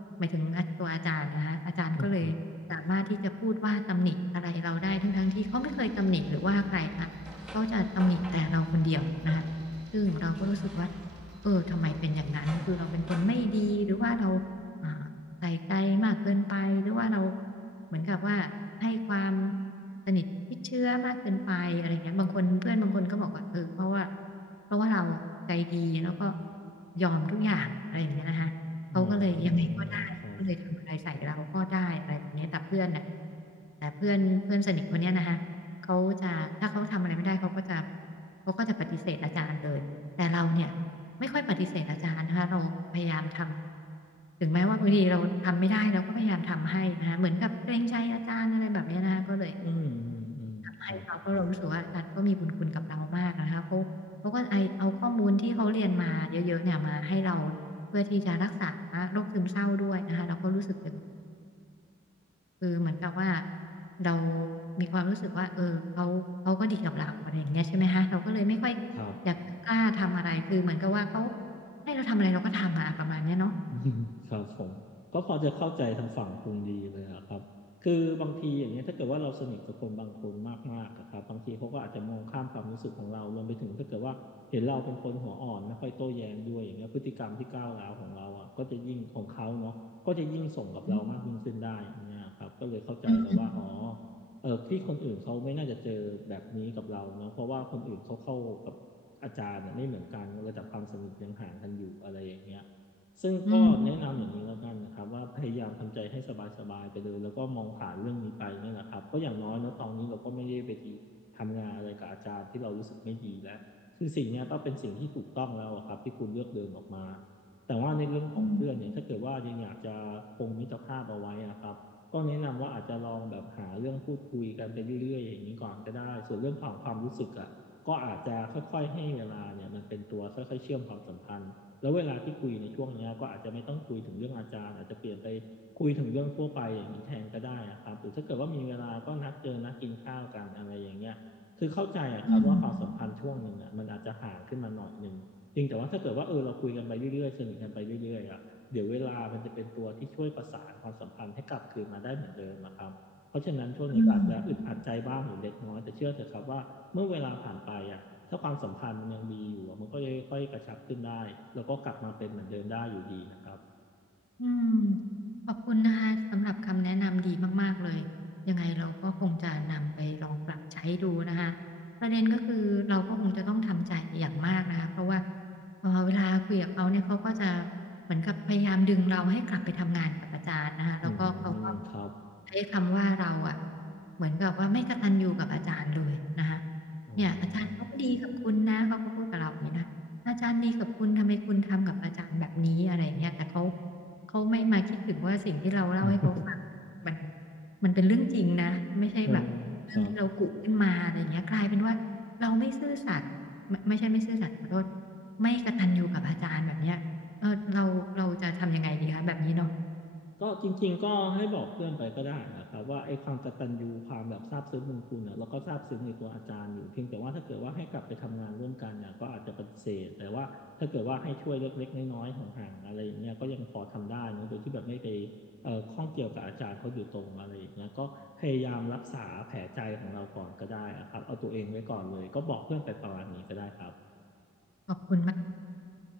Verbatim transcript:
หมายถึงอาตัวอาจารย์นะคะอาจารย์ก็เลยอือฮึสามารถที่จะพูดว่าตำหนิอะไรเราได้ทั้งๆที่เขาไม่เคยตำหนิหรือว่าใครนะเขาจะตำหนิแต่เราคนเดียวนะคะซึ่งเราก็รู้สึกว่าเออทำไมเป็นอย่างนั้นคือเราเป็นคนไม่ดีหรือว่าเราอ่าใส่ใจมากเกินไปหรือว่าเราเหมือนกับว่าให้ความสนิทชิดเชื้อมากเกินไปอะไรอย่างเงี้ยบางคนเพื่อนบางคนก็บอกว่าเออเพราะว่าเพราะว่าเราใจดีแล้วก็ยอมทุกอย่างอะไรอย่างเงี้ยนะคะ เขาก็เลยอืยังไงก็ได้มก็เลยทำอะไรใส่เราก็ได้อะไรแบบนี้แต่เพื่อนน่ะแต่เพื่อนเพื่อนสนิทคนเนี้ยนะคะเขาจะถ้าเขาทำอะไรไม่ได้เขาก็จะเขาก็จะปฏิเสธอาจารย์เลยแต่เราเนี่ยไม่ค่อยปฏิเสธอาจารย์นะคะเราพยายามทำถึงแม้ว่าบางทีเราทำไม่ได้เราก็พยายามทำให้นะคะเหมือนกับเกรงใจอาจารย์อะไรแบบเนี้ยนะคะก็เลย อืมทำให้เขาๆเพราะเรารู้สึกว่าอาจารย์ก็มีบุญคุณกับเรามากอะนะคะเขาเขาก็ไอเอาข้อมูลที่เขาเรียนมาเยอะๆเนี่ยมาให้เราเพื่อที่จะรักษาโรคซึมเศร้าด้วยนะคะเราก็รู้สึกถึงคือเหมือนกับว่าเรามีความรู้สึกว่าเออเขาเขาก็ดีกับเราอะไรอย่างเงี้ยใช่ไหมคะเราก็เลยไม่ค่อยๆครับ อยากจะกล้าทำอะไรคือเหมือนกับว่าเขาให้เราทำอะไรเราก็ทำอะประมาณเนี้ยเนาะอืมครับผมก็พอจะเข้าใจทางฝั่งคุณดีเลยอะครับคือบางทีอย่างเงี้ยถ้าเกิดว่าเราสนิทกับคนบางคนมากๆอะครับบางทีเขาก็อาจจะมองข้ามความรู้สึกของเรารวมไปถึงถ้าเกิดว่าเห็นเราเป็นคนหัวอ่อนไม่ค่อยโต้แย้งด้วยอย่างเงี้ยพฤติกรรมที่ก้าวร้าวของเราอะก็จะยิ่งของเขาเนาะก็จะยิ่งส่งกับเรามากยิ่งขึ้นได้อย่างเงี้ยอะครับก็เลยเข้าใจอืแล้วว่าอ๋อมเอ่อที่คนอื่นเขาไม่น่าจะเจอแบบนี้กับเราเนาะเพราะว่าคนอื่นเขาเข้ากับอาจารย์เนี่ยไม่เหมือนกันระดับความสนิทยังห่างกันอยู่อะไรอย่างเงี้ย ซึ่งอืก็แนะมนำอย่างนี้แล้วกันนะครับว่าพยายามทำใจให้สบายๆไปเลยแล้วก็มองผ่านเรื่องนี้ไปเนี่ยแหละครับเพราะอย่างน้อยณตอนนี้เราก็ไม่ได้ไปทีทำงานอะไรกับอาจารย์ที่เรารู้สึกไม่ดีแล้วคือสิ่งเนี้ยก็เป็นสิ่งที่ถูกต้องแล้วอะครับที่คุณเลือกเดินออกมาแต่ว่าในเรื่องขอืมองเพื่อนเนี่ยถ้าเกิดว่ายังอยากจะคงมิตรภาพเอาไว้อะครับก็แนะนำว่าอาจจะลองแบบหาเรื่องพูดคุยกันไปเรื่อยๆอย่างนี้ก่อนก็ได้ส่วนเรื่องของความรู้สึกอะก็อาจจะค่อยๆให้เวลาเนี่ยมันเป็นตัวค่อยๆเชื่อมความสัมพันธ์ แล้วเวลาที่คุยในช่วงเนี้ยก็อาจจะไม่ต้องคุยถึงเรื่องอาจารย์อาจจะเปลี่ยนไปคุยถึงเรื่องทั่วไปอย่างนี้แทนก็ได้อะครับหรือถ้าเกิดว่ามีเวลาก็นัดเจอนัดกินข้าวกันอะไรอย่างเงี้ยคือเข้าใจอะครับว่าความสัมพันธ์ช่วงหนึ่งอะมันอาจจะห่างขึ้นมาหน่อยหนึ่งเพียงแต่ว่าถ้าเกิดว่าเออเราคุยกันไปเรื่อยๆสนิทกันไปเรื่อยๆอะเดี๋ยวเวลามันจะเป็นตัวที่ช่วยประสานความสัมพันธ์ให้กลับคืนมาได้เหมือนเดิมอะครับเพราะฉะนั้นช่วงอืนี้ก็อาจจะอึดมอัดใจบ้างอยู่เล็กน้อยแต่เชื่อเถอะครับว่าเมื่อเวลาผ่านไปอะ ถ้าความสัมพันธ์มันยังดีอยู่อะมันก็จะค่อยๆกระชับขึ้นได้แล้วก็กลับมาเป็นเหมือนเดิมได้อยู่ดีนะครับอืมขอบคุณนะคะสำหรับคำแนะนำดีมากๆเลยยังไงเราก็คงจะนำไปลองปรับใช้ดูนะคะประเด็นก็คือเราก็คงจะต้องทำใจอย่างมากนะคะเพราะว่าเอ่อเวลาคุยกับเขาเนี่ยเขาก็จะเหมือนกับพยายามดึงเราให้กลับไปทำงานกับอาจารย์นะคะแล้อืวก็เขาก็มครับใช้คำว่าเราอะเหมือนกับว่าไม่กตัญญูกับอาจารย์เลยนะคะอืเนี่ยอาจารย์เขาก็ดีกับคุณนะเขาก็พูดกับเราอย่างงี้นะ อาจารย์ดีกับคุณทำไมคุณทำกับอาจารย์แบบนี้อะไรอย่างเงี้ยแต่เขาเขาไม่มาคิดถึงว่าสิ่งที่เราเล่าให้เขาฟังมันมันเป็นเรื่องจริงนะไม่ใช่แบบอืมคเรื่องรับที่เรากุขึ้นมาอะไรอย่างเงี้ยกลายเป็นว่าเราไม่ซื่อสัตย์มไม่ใช่ไม่ซื่อสัตย์ขอโทษไม่กตัญญูกับอาจารย์แบบเนี้ยเออเราเราจะทำยังไงดีคะแบบนี้เนาะก็จริงๆก็ให้บอกเพื่อนไปก็ได้นะครับว่าไอ้ความกตัญญูความแบบซาบซึ้งบุญคุณอะเราก็ซาบซึ้งในตัวอาจารย์อยู่เพียงแต่ว่าถ้าเกิดว่าให้กลับไปทำงานร่วมกันเนี่ยก็อาจจะปฏิเสธแต่ว่าถ้าเกิดว่าให้ช่วยเล็กๆน้อยๆห่างๆอะไรอย่างเงี้ยก็ยังพอทำได้เนาะโดยที่แบบไม่ไปเอ่อข้องเกี่ยวกับอาจารย์เขาโดยตรงอะไรอย่างเงี้ยก็พยายามรักษาแผลใจของเราก่อนก็ได้อะครับเอาตัวเองไว้ก่อนเลยก็บอกเพื่อนไปประมาณนี้ก็ได้ครับขอบคุณมาก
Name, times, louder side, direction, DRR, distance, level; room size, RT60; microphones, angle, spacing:
voice 1, 0.2-2.3 2.7-7.1 7.5-9.4 9.9-10.9 11.4-14.4 14.8-15.1 15.4-17.3 17.9-18.5 18.8-19.5 20.1-20.2 20.7-24.1 24.7-25.2 25.5-26.3 26.9-28.5 28.9-33.0 33.8-35.4 35.9-37.9 38.5-39.8 40.2-40.7 41.2-43.6 44.4-49.6 50.8-53.9 54.2-57.5 57.9-61.0 62.6-63.5 64.0-64.5 64.8-68.8 69.2-69.3 69.6-71.3 71.9-73.5 90.9-91.0 93.0-93.4 103.4-103.8 118.4-118.6 142.3-142.6 153.9-154.3 164.4-165.0 165.5-168.1 168.5-171.5 172.0-175.2 175.8-177.7 178.1-180.2 180.5-181.7 182.5-183.6 184.2-186.6 187.2-189.8 190.2-193.7 194.3-196.3 197.0-197.3 197.8-199.4 199.9-202.0 202.4-203.2 203.7-204.8 205.4-207.0 207.4-209.7 234.9-235.3, left 1 dB, 60° left, 8 dB, 1.6 m, -28 dB
voice 2, 1.9-2.4 28.9-30.4 49.6-51.1 68.9-69.2 73.7-74.8 75.1-77.4 77.8-84.2 84.5-89.7 90.0-94.0 94.4-98.7 99.2-102.6 103.2-111.0 111.3-113.6 114.0-117.2 117.7-121.8 122.1-127.5 127.8-131.5 131.8-135.4 135.8-141.2 141.6-145.2 145.5-152.9 153.3-156.7 156.9-158.0 158.3-163.6 181.0-182.1 187.1-187.9 196.0-196.4 199.2-200.1 210.4-220.5 220.8-225.3 225.6-233.9, left 2 dB, 40° left, 6 dB, 0.9 m, -36 dB
sound 1, 4.8-13.1, equal, 55° right, 7.7 m, -52 dB
sound 2, 6.7-14.5, equal, 5° right, 2.9 m, -48 dB
26.5 x 26.5 x 7.8 m, 2.4 s
head